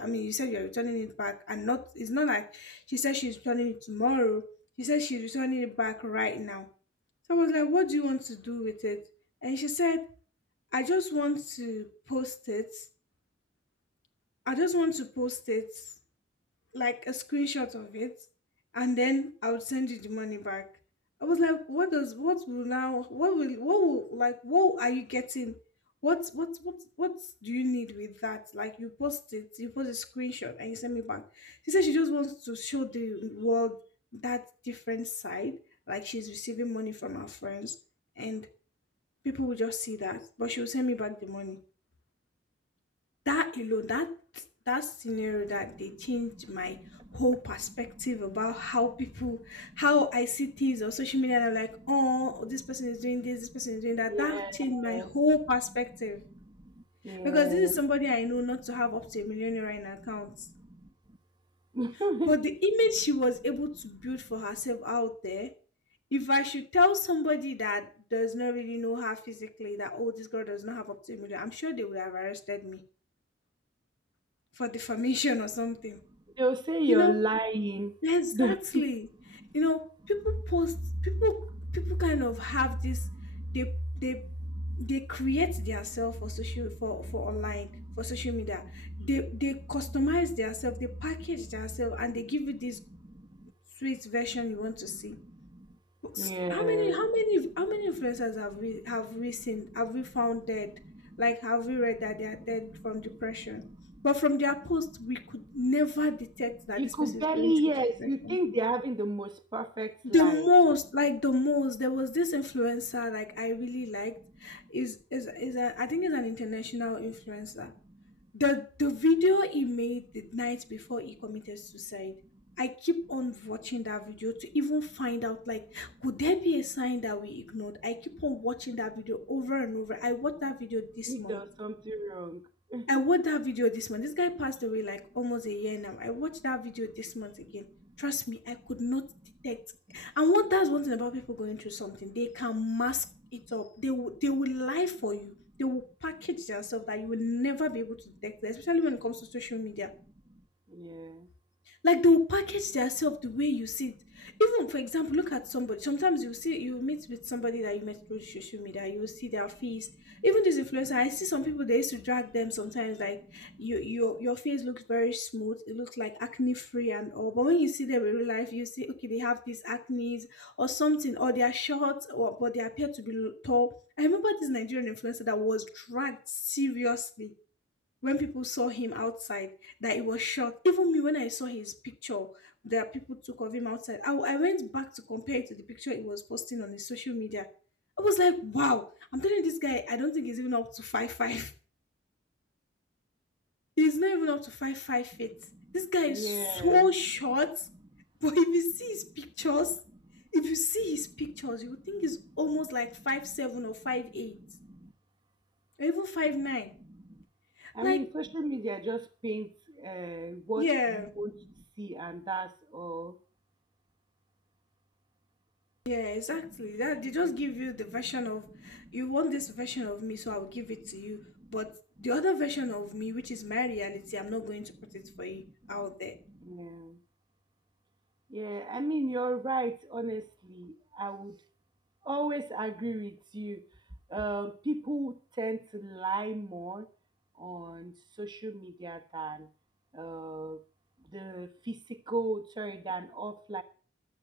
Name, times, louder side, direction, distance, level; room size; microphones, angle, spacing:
voice 1, 0.0-4.4 4.8-6.7 7.3-9.0 9.4-10.0 10.7-12.8 14.5-15.6 16.7-18.1 18.7-20.6 21.2-25.5 26.0-27.1 27.4-33.8 34.1-34.4 34.7-35.5 35.9-37.7 38.2-38.5 39.2-41.6 43.3-44.1 44.7-46.8 47.1-56.2 57.2-60.3 62.3-65.5 66.1-72.8 74.6-76.0 76.9-77.1 78.0-79.8 80.1-80.7 81.2-81.3 81.7-83.0 83.5-83.7 84.0-84.2 84.8-87.7 88.0-92.8 93.8-95.2 96.1-100.7 101.2-103.6 104.0-107.5 108.0-108.4 110.0-114.1 114.4-117.7 118.3-122.1 122.6-131.4 132.9-137.7 138.0-139.0 139.4-139.6 139.9-143.0 143.5-145.3 145.6-149.9 151.8-159.9 160.2-173.7 174.0-177.3 178.0-181.7 182.0-182.3 182.6-183.0 183.4-187.5 188.0-188.8 189.1-191.5 193.8-195.3 195.7-197.5 198.2-199.7 200.3-204.4 205.8-206.7 207.6-208.0 210.6-211.1 215.9-221.2 221.5-221.7 222.0-225.4 225.7-226.1, left 2 dB, 90° left, 2.4 m, -30 dB
voice 2, 46.6-47.2 47.9-48.7 49.6-49.7 52.8-53.1 53.6-53.8 54.1-55.2 56.3-57.7 58.8-58.9 59.5-60.3 60.5-61.2 61.7-62.4 76.4-78.0 78.3-78.8 79.4-79.5 83.2-83.6 84.6-84.8 86.0-88.6 88.9-89.1 91.3-91.8 92.1-92.3 92.9-93.5 94.8-95.8 96.2-97.0 97.9-98.1 98.5-99.0 99.3-100.0 100.6-101.2 102.3-104.1 106.8-110.4 116.6-116.7 117.6-118.2 129.0-129.1 131.1-132.4 132.7-133.0 137.4-137.9 140.0-140.1 150.3-150.4 150.7-151.3 158.3-158.8 159.0-159.1 163.5-163.6 195.5-195.7 196.1-196.9 200.1-200.2 201.7-202.1 204.3-204.9 206.8-207.2 207.7-213.2 217.9-219.0 220.1-220.4 220.7-221.6 222.0-222.1 223.3-223.6 224.4-225.9 226.3-227.0 228.3-231.4 232.0-233.6 234.1-236.9 237.4-239.5 239.9-240.6 241.0-243.6, right 1 dB, 25° right, 1.2 m, -35 dB
sound 1, 80.3-92.1, equal, 45° right, 1.8 m, -37 dB
13.5 x 7.7 x 7.9 m
head